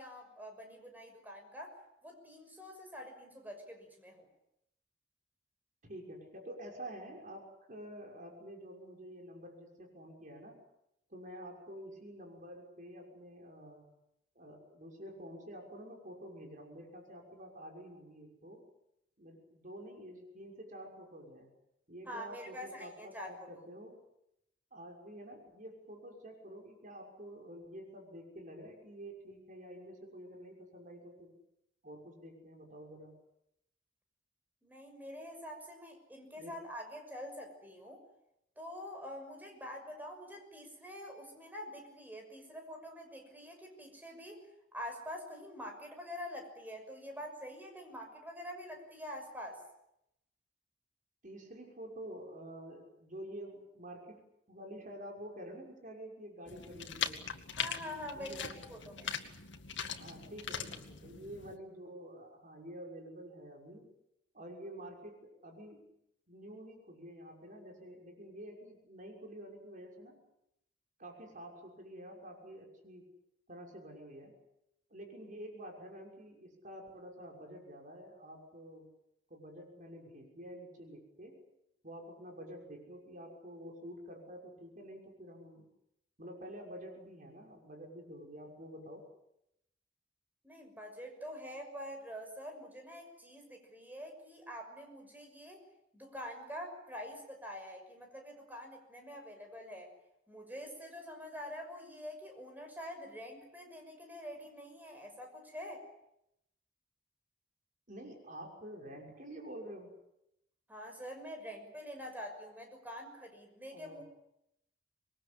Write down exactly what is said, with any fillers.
बनी बुनाई दुकान का वो तीन सौ से साढ़े तीन सौ गज के बीच में हो। ठीक है ठीक है, तो ऐसा है, आप आपने जो मुझे ये नंबर जिससे फ़ोन किया है ना, तो मैं आपको इसी नंबर पे अपने अ, अ, दूसरे फ़ोन से आपको ना मैं फ़ोटो भेज रहा हूँ। मेरे ख्याल से आपके पास आ गई होंगी एक तो, मेरे दो नहीं, ये तीन से चार फोटोज हैं। ये एक बार हाँ आप मेरे पास फोटोज आई है आसपास चार चेक फोटो। करते हो, आ गई है ना, ये फोटोज चेक करो कि क्या आपको अ, ये सब देख के लग रहा है कि ये ठीक है, या इनमें से कोई अगर नहीं पसंद आई तो फिर और कुछ देखते हैं, बताओ जरा। नहीं मेरे हिसाब से मैं इनके ये साथ आगे चल सकती हूँ। तो अ, मुझे एक बात बताओ, मुझे तीसरे उसमें ना दिख रही है, तीसरे फोटो में दिख रही है कि पीछे भी आसपास कहीं मार्केट वगैरह लगती है, तो ये बात सही है, कहीं मार्केट वगैरह भी लगती है आसपास? तीसरी फोटो, अ, जो ये मार्केट वाली, शायद आप वो कह रहे हो ना जिसके आगे एक ये गाड़ी खड़ी हुई है, हाँ हाँ हाँ वही ये, वाली फोटो में। हाँ ठीक है ठीक है, तो ये वाली जो, हाँ ये अवेलेबल है अभी। और ये मार्केट अभी न्यू ही खुली है यहाँ पे ना, जैसे, लेकिन ये है कि नई खुली होने की वजह से ना काफ़ी साफ सुथरी है और काफ़ी अच्छी तरह से बनी हुई है। लेकिन ये एक बात है मैम कि इसका थोड़ा सा बजट ज़्यादा है। आप को बजट मैंने भेज दिया है नीचे लिख के, वो आप अपना बजट देख लो कि आपको वो सूट करता है तो ठीक है, नहीं तो फिर हम, मतलब पहले आप, बजट भी है ना, बजट भी ज़रूरी है, आप वो बताओ। नहीं बजट तो है पर अ, सर मुझे ना एक चीज दिख रही है कि आपने मुझे ये दुकान का प्राइस बताया है कि मतलब ये दुकान इतने में अवेलेबल है। मुझे इससे जो समझ आ रहा है वो ये है कि ओनर शायद रेंट पे देने के लिए रेडी नहीं है, ऐसा कुछ है? नहीं, आप रेंट के लिए बोल रहे हो? हाँ सर मैं रेंट पे लेना चाहती हूँ, मैं दुकान खरीदने के मुंह।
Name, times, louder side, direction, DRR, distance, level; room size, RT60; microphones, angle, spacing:
voice 1, 0.0-1.8 2.0-4.3 22.1-23.5 34.6-38.0 38.6-44.4 44.7-49.6 57.5-59.1 90.4-95.6 95.9-99.9 100.3-105.8 110.7-114.0, equal, 10° right, 3 dB, 6.3 m, -46 dB
voice 2, 5.8-10.6 11.1-13.9 14.3-18.6 19.2-21.5 21.9-24.0 24.7-31.4 31.8-33.1 36.3-36.5 51.2-57.2 58.1-58.5 60.0-63.9 64.3-65.9 66.3-70.2 71.0-73.1 73.5-74.3 74.9-78.9 79.3-81.4 81.8-85.7 86.2-89.1 107.9-109.9 113.7-114.0, equal, 45° right, 1 dB, 6.2 m, -49 dB
sound 1, 56.5-61.6, left 7 dB, 85° left, 2.2 m, -41 dB
26.5 x 21.5 x 8.7 m, 0.82 s
head